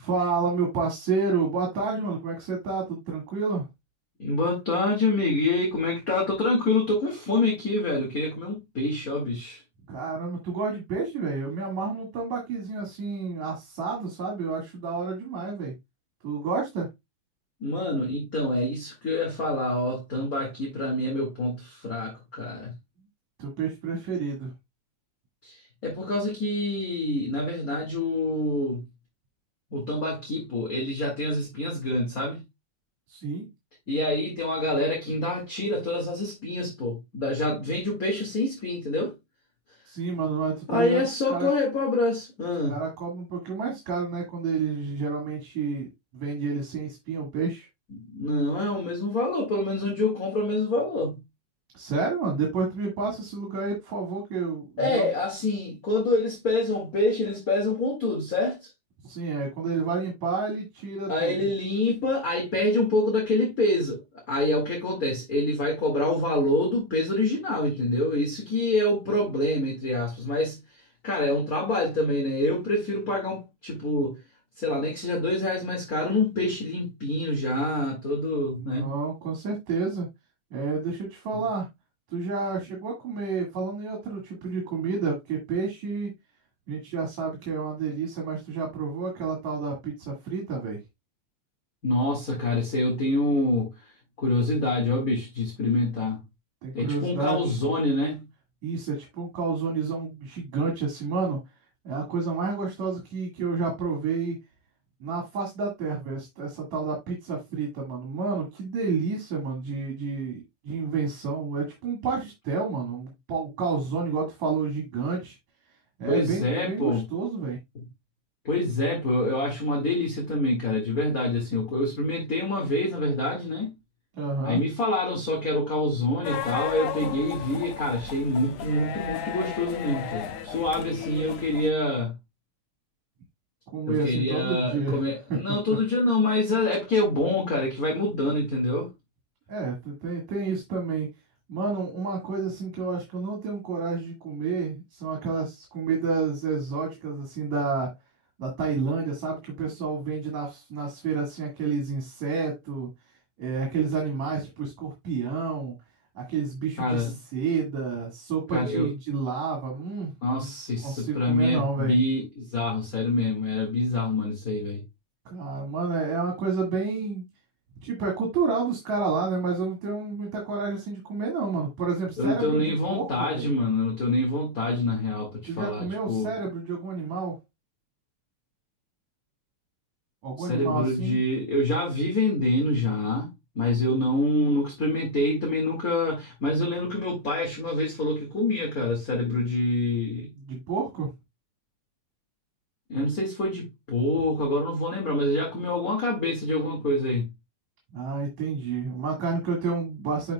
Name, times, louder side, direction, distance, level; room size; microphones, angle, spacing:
voice 1, 0.0-3.7 9.9-15.7 16.2-16.9 23.4-24.5 33.1-33.5 39.9-41.5 42.7-47.7 51.7-55.1 59.0-61.3 78.6-80.1 80.5-81.7 82.1-86.1 86.7-90.8 96.6-97.5 98.6-101.4 101.8-104.4 105.0-115.4 116.0-117.6 124.2-124.6 133.7-135.0 135.3-135.4 139.5-141.1 141.5-147.9 148.4-152.9 153.4-155.7 156.1-160.1 160.4-160.5 160.8-162.0 165.3-167.3 167.8-173.5 175.4-177.4 180.2-181.2 190.3-191.1 197.9-200.3, right 4 dB, 70° right, 3.2 m, -30 dB
voice 2, 4.2-9.6 17.6-22.7 25.4-28.8 29.7-32.4 33.9-39.1 40.7-42.8 47.9-51.2 54.8-58.7 61.1-64.0 64.3-70.6 71.0-74.2 74.6-78.9 91.8-93.7 94.2-96.2 96.7-98.2 116.1-117.1 118.4-123.7 124.4-132.1 133.9-138.9 156.8-157.2 158.5-158.9 160.2-164.8 172.2-176.3 180.4-183.3 183.6-190.3 192.9-197.3, left 2 dB, 30° left, 2.2 m, -26 dB
sound 1, 126.2-131.7, left 10 dB, 70° left, 2.1 m, -34 dB
11.0 x 5.8 x 2.2 m
omnidirectional pair, 3.3 m